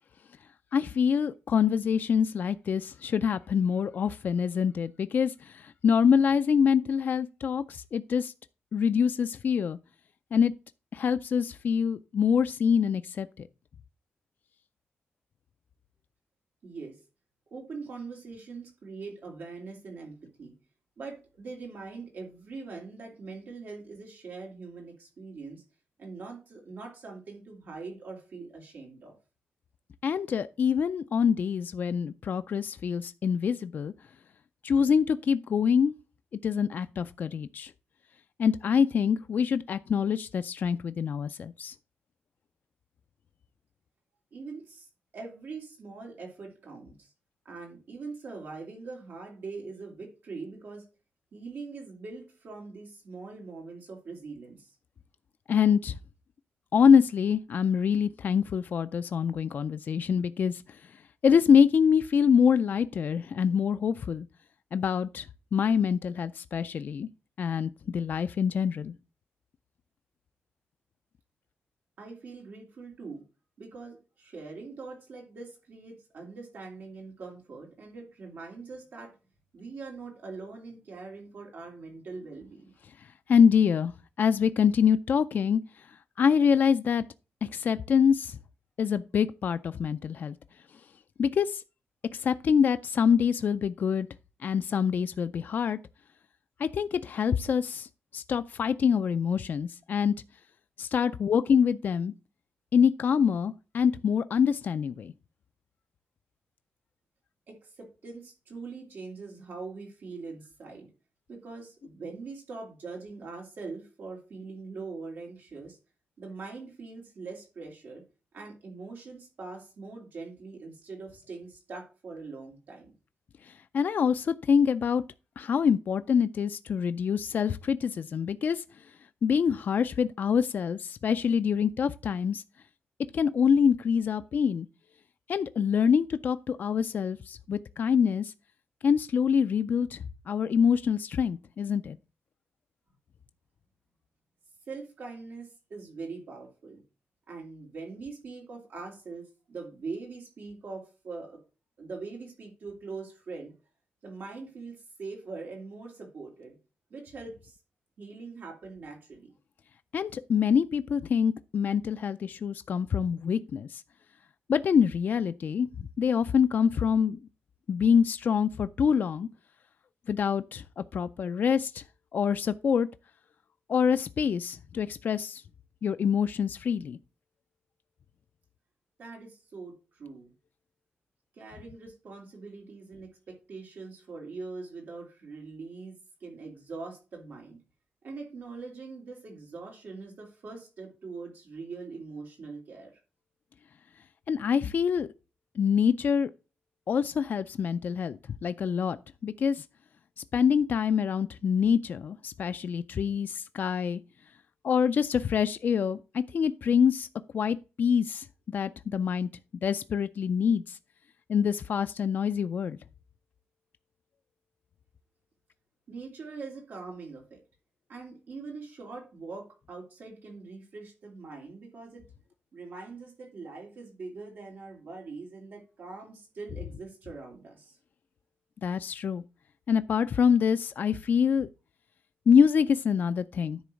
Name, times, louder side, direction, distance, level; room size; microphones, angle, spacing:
voice 1, 0.7-8.3 8.7-9.8 10.3-10.5 10.9-13.3 30.0-33.9 34.6-35.9 36.4-37.7 38.4-41.7 55.5-56.0 56.7-60.6 61.2-64.3 64.7-65.3 65.5-67.1 67.4-68.9 83.3-83.9 84.2-85.6 86.2-87.0 87.4-88.4 88.8-90.4 91.2-91.6 92.1-94.1 94.4-95.8 96.6-97.9 98.1-100.1 100.8-102.1 102.7-105.1 123.7-125.0 125.4-128.6 129.2-132.4 133.1-134.7 135.3-138.3 138.8-142.0 159.9-163.8 164.5-165.7 166.0-167.2 167.7-169.3 170.1-171.8 172.1-172.9 173.7-175.4 175.8-177.0 194.3-195.1 195.6-196.3 196.9-199.0 199.2-199.6 200.3-204.0 204.6-207.1 207.3-209.3 209.6-210.8 211.3-212.8 228.6-229.2 229.7-231.5 232.3-233.6, left 7 dB, 50° left, 0.3 m, -25 dB
voice 2, 16.6-17.0 17.5-20.5 21.0-25.6 26.0-29.1 44.3-47.1 47.4-50.8 51.3-54.7 72.0-73.2 73.6-79.1 79.5-82.7 107.5-110.9 111.3-115.8 116.2-118.0 118.3-122.9 144.7-146.8 147.3-151.4 151.8-153.5 154.0-156.5 156.9-157.6 158.0-159.3 179.0-180.3 181.3-187.6 188.0-192.9 215.9-217.4 217.9-222.0 222.5-227.8, right 4 dB, 60° right, 3.3 m, -42 dB
10.0 x 3.8 x 6.3 m
wide cardioid pair, 175°, 4 cm